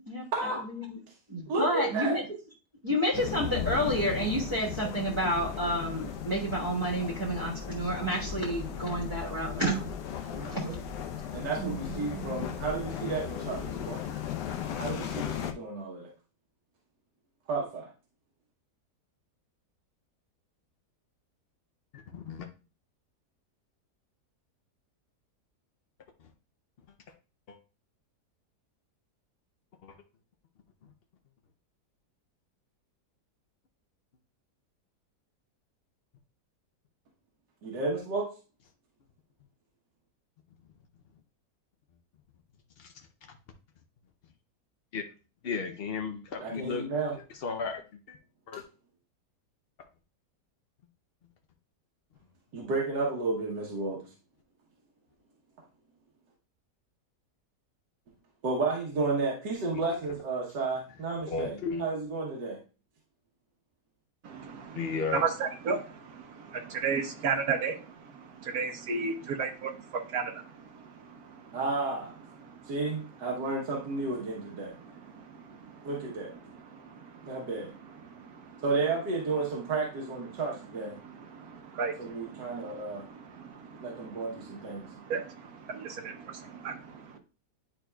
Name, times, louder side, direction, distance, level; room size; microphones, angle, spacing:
voice 1, 0.1-0.9 1.3-2.2 2.8-9.9 10.5-10.7 11.6-12.5, equal, 20° right, 1.2 m, -30 dB
voice 2, 1.5-2.2 10.3-10.8 11.3-14.0 14.7-16.1 17.5-17.9 37.6-38.3 46.4-47.2 52.5-54.0 58.4-62.6 71.5-72.1 72.6-74.7 75.8-76.3 77.3-77.7 78.6-81.0 82.0-83.0 83.8-84.8, right 3 dB, 90° right, 1.7 m, -32 dB
sound 1, 3.1-15.5, left 8 dB, 85° left, 1.3 m, -36 dB
voice 3, 21.9-22.5 27.5-27.6 29.8-30.0 42.8-43.1 44.9-45.0 45.4-46.9 47.4-48.2 48.5-48.6 61.3-61.9 64.7-65.2, left 5 dB, 65° left, 0.5 m, -34 dB
voice 4, 64.2-71.6 72.4-72.7 74.6-75.9 76.4-77.4 78.0-78.6 81.0-87.2, right 5 dB, 70° right, 1.2 m, -36 dB
10.0 x 4.6 x 2.3 m
omnidirectional pair, 1.8 m